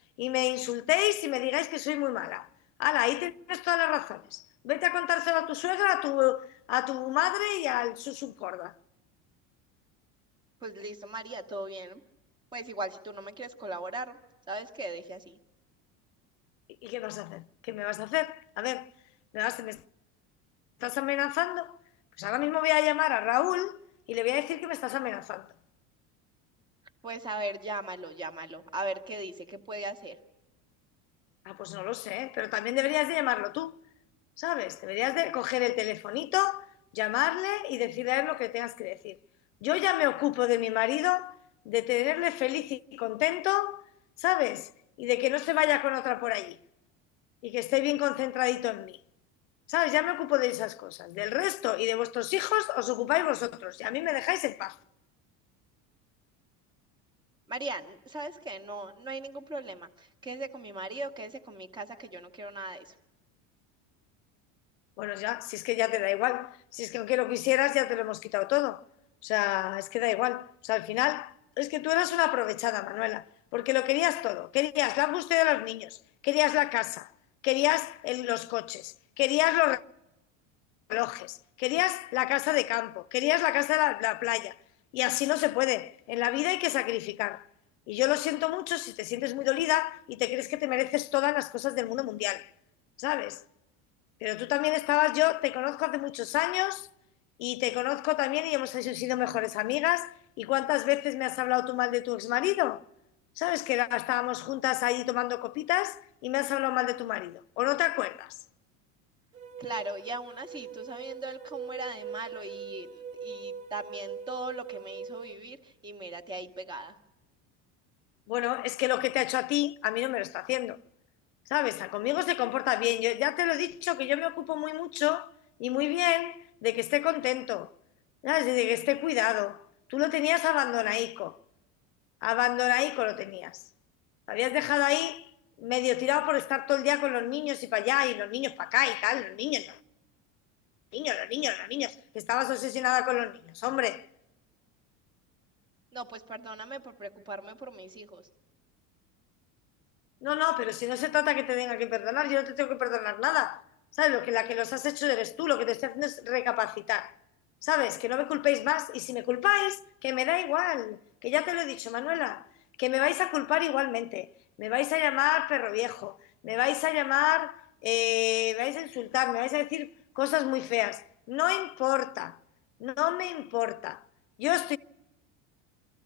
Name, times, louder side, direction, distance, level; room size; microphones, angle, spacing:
voice 1, 0.2-2.5 2.8-8.7 16.8-18.9 19.3-19.8 20.8-21.7 22.2-23.8 24.1-25.5 31.5-33.7 34.4-36.6 36.9-39.2 39.6-41.3 41.7-43.8 44.2-44.7 45.0-46.6 47.4-49.0 49.7-54.8 65.0-68.8 69.2-73.2 73.5-76.0 76.2-77.1 77.4-79.8 80.9-84.5 84.9-87.5 87.9-92.5 93.0-93.4 94.2-96.9 97.4-102.8 103.4-108.3 118.3-120.8 121.5-125.3 125.6-127.7 128.2-129.6 129.9-131.4 132.2-133.6 134.3-135.3 135.6-139.8 140.9-144.0 150.2-153.6 154.0-157.1 157.6-162.5 162.8-164.3 164.6-166.2 166.4-172.4 172.8-174.0 174.4-174.8, left 19 dB, 90° left, 0.6 m, -28 dB
voice 2, 10.6-12.0 12.5-14.2 14.5-15.4 27.0-30.2 57.5-62.9 109.6-117.0 145.9-148.2, right 2 dB, 15° right, 0.9 m, -39 dB
sound 1, 109.3-115.3, right 6 dB, 40° right, 0.9 m, -42 dB
24.0 x 14.5 x 8.7 m
cardioid pair, 160°, 35 cm